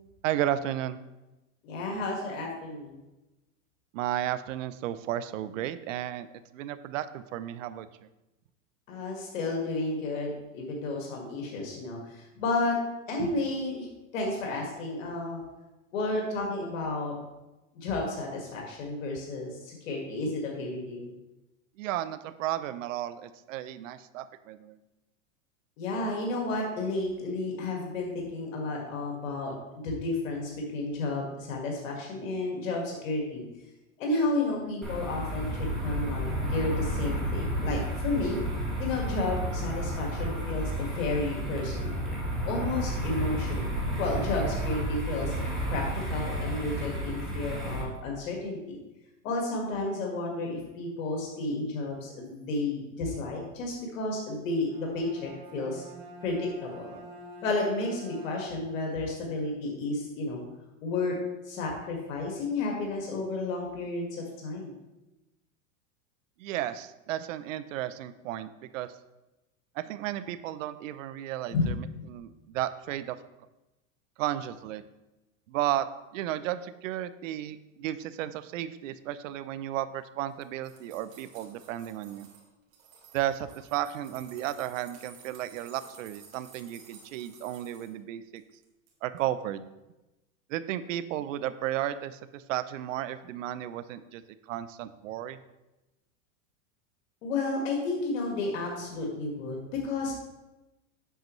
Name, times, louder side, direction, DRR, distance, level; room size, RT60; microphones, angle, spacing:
voice 1, 0.2-1.0 3.9-6.3 6.5-7.9 21.8-24.8 66.4-68.9 69.8-73.2 74.2-74.8 75.5-75.9 76.1-82.3 83.1-88.4 89.0-89.6 90.5-94.2 94.5-95.4, right 12 dB, 70° right, 13 dB, 0.6 m, -33 dB
voice 2, 1.6-3.0 8.9-12.8 13.1-13.9 14.1-15.4 15.9-17.1 17.7-21.1 25.8-33.4 34.0-38.4 38.8-42.0 42.4-45.3 45.7-48.8 49.2-55.8 56.2-56.9 57.4-60.4 60.8-61.1 61.5-64.7 71.5-71.7 97.2-100.2, left 2 dB, 75° left, 0 dB, 1.8 m, -32 dB
sound 1, 34.8-47.8, right 1 dB, ahead, 1.7 m, -31 dB
Bowed string instrument, 54.6-58.9, right 1 dB, 35° right, 0.9 m, -46 dB
sound 2, 80.3-82.4 82.7-87.9 88.4-88.9 89.2-89.3, right 6 dB, 50° right, 2.0 m, -54 dB
7.9 x 6.1 x 3.1 m, 1.0 s
supercardioid pair, 150°, 40 cm